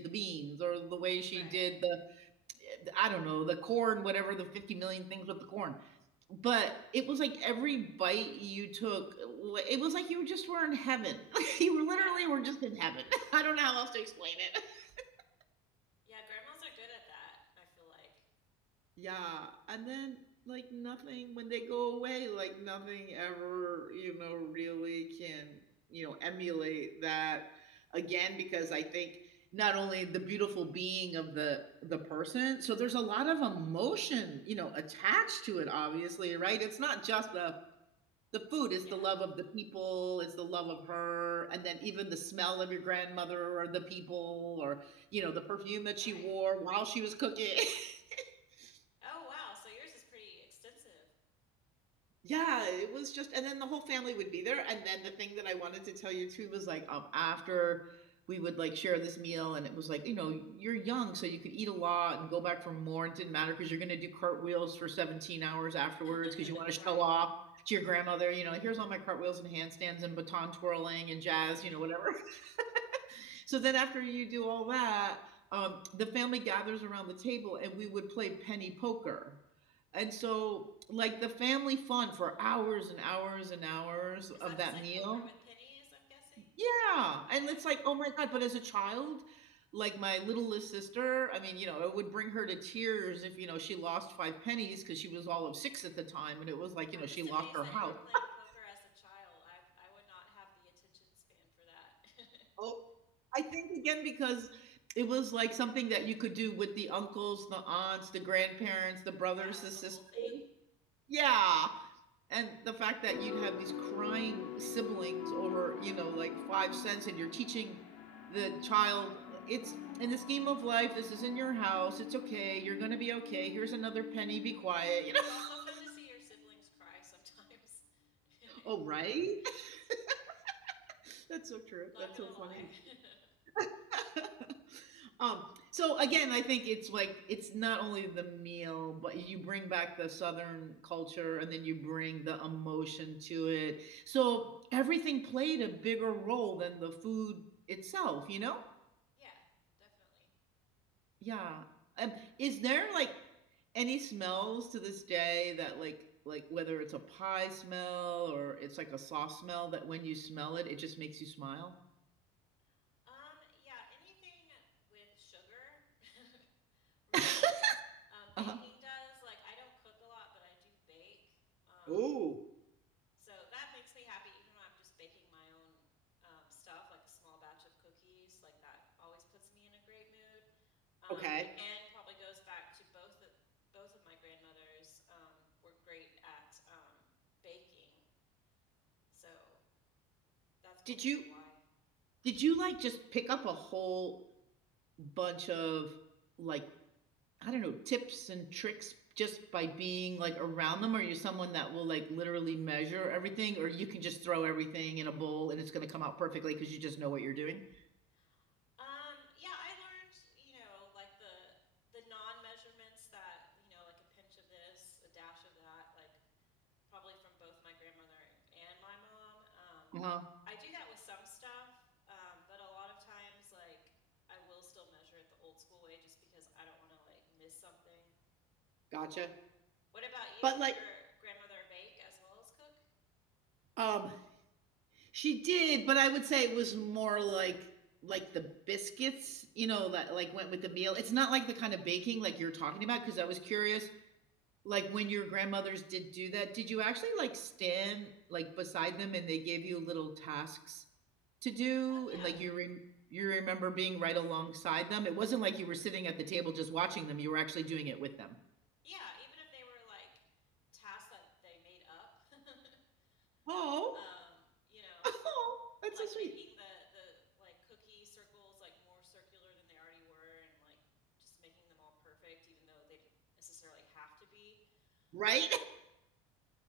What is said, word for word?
the beans, or the way she right. did the, I don't know, the corn, whatever, the fifty million things with the corn. But it was like every bite you took, it was like you just were in heaven. You literally were just in heaven. I don't know how else to explain it. Yeah, grandmas are good at that, I feel like. Yeah, and then, like, nothing, when they go away, like, nothing ever, you know, really can, you know, emulate that again, because I think not only the beautiful being of the the person, so there's a lot of emotion, you know, attached to it, obviously, right? It's not just the the food, it's the love of the people, it's the love of her, and then even the smell of your grandmother or the people, or, you know, the perfume that she wore while she was cooking. Oh, wow. So yours is pretty extensive. Yeah, it was just, and then the whole family would be there. And then the thing that I wanted to tell you too was like, um, after we would like share this meal, and it was like, you know, you're young, so you could eat a lot and go back for more. It didn't matter because you're going to do cartwheels for seventeen hours afterwards because you want to show off to your grandmother, you know, here's all my cartwheels and handstands and baton twirling and jazz, you know, whatever. So then after you do all that, um, the family gathers around the table and we would play penny poker. And so like the family fun for hours and hours and hours of that meal. Yeah, and it's like, oh my God, but as a child, like my littlest sister, I mean, you know, it would bring her to tears if, you know, she lost five pennies because she was all of six at the time, and it was like, you know, she lost her house. I played poker as a child. I, I would not have the attention span for that. Oh, I think again because it was like something that you could do with the uncles, the aunts, the grandparents, the brothers, the sisters. Yeah. And the fact that you'd have these crying siblings over, you know, like five cents, and you're teaching the child, it's in the scheme of life, this is in your house, it's okay, you're going to be okay, here's another penny, be quiet, you know. It's so fun to see your siblings cry sometimes. Oh, right? That's so true. That's so funny. Um, so again, I think it's like, it's not only the meal, but you bring back the Southern culture, and then you bring the emotion to it. So everything played a bigger role than the food itself, you know? Yeah, definitely. Yeah. Um, is there like any smells to this day that like, like whether it's a pie smell or it's like a sauce smell, that when you smell it, it just makes you smile? Um, baking uh-huh. does, like, I don't cook a lot, but I do bake. Um, Ooh. So that makes me happy, even when I'm just baking my own um, stuff, like a small batch of cookies. Like, that always puts me in a great mood. Um, okay. And probably goes back to both of, both of my grandmothers um, were great at um, baking. So that's did you why. Did you, like, just pick up a whole bunch of, like, I don't know, tips and tricks just by being like around them? Or are you someone that will like literally measure everything, or you can just throw everything in a bowl and it's going to come out perfectly because you just know what you're doing? Um, yeah, I learned, you know, like the, the non-measurements that, you know, like a pinch of this, a dash of that, like probably from both my grandmother and my mom. Um, uh-huh. I do that with some stuff, um, but a lot of times, like, I will still measure it the old school way just because I don't want to like miss something. Gotcha. What about you? But like, your grandmother bake as well as cook? Um, she did, but I would say it was more like like the biscuits, you know, that like went with the meal. It's not like the kind of baking like you're talking about, because I was curious, like when your grandmothers did do that, did you actually like stand like beside them and they gave you little tasks to do, and like you re- you remember being right alongside them? It wasn't like you were sitting at the table just watching them, you were actually doing it with them. Yeah, even if they were like tasks that they made up. Oh. Um, you know. Oh, that's like so sweet. Making the, the like cookie circles like more circular than they already were, and like just making them all perfect, even though they didn't necessarily have to be. Right.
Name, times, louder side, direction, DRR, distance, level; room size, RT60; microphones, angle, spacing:
voice 1, 0.0-2.3 2.6-5.7 6.3-14.9 19.0-20.2 20.5-25.6 25.9-37.5 38.3-48.3 48.6-48.8 52.2-57.8 58.3-67.3 67.7-72.8 73.1-75.2 75.5-79.4 79.9-80.6 80.9-85.2 86.6-97.9 102.6-102.7 103.3-110.4 111.1-111.9 112.3-117.8 118.3-125.6 128.5-130.2 130.4-130.7 131.0-131.9 132.2-132.7 133.6-134.3 134.7-135.4 135.7-144.4 144.7-147.4 147.7-148.6 151.2-151.6 152.0-153.1 153.7-155.9 156.2-161.7 167.1-167.8 168.4-168.6 171.9-172.4 181.2-181.4 190.9-191.2 192.2-194.2 195.0-195.9 196.4-196.6 197.4-207.6 219.9-220.2 228.9-229.3 230.4-230.7 233.8-234.2 235.0-237.6 238.0-243.9 244.6-250.8 251.4-252.8 253.1-258.3 263.5-263.9 265.0-265.5 265.8-266.3 275.1-275.6, right 9 dB, 50° right, 6 dB, 1.3 m, -36 dB
voice 2, 12.0-12.3 16.1-18.2 38.8-39.2 46.0-46.3 49.0-51.1 66.0-67.1 71.4-71.8 84.3-86.5 87.4-87.6 96.9-102.5 109.3-110.4 124.7-125.0 125.3-128.7 129.4-129.6 131.9-133.2 149.2-149.4 149.8-150.3 163.0-164.6 164.9-166.5 166.7-167.5 168.1-171.4 171.7-172.0 173.2-175.8 176.2-180.7 181.0-183.3 183.7-187.1 187.4-188.1 189.1-189.6 190.6-191.6 208.1-208.4 208.8-211.5 211.9-216.1 216.9-219.9 220.5-223.8 224.3-228.1 229.9-232.9 251.9-252.4 258.8-260.1 260.7-262.8 263.1-263.3 263.9-265.1 265.9-270.8 271.2-273.1 273.4-275.1, left 6 dB, 45° left, 2 dB, 4.5 m, -56 dB
sound 1, 113.1-126.4, left 11 dB, 70° left, 3.2 m, -44 dB
25.0 x 11.0 x 4.5 m, 0.84 s
cardioid pair, 140°, 14 cm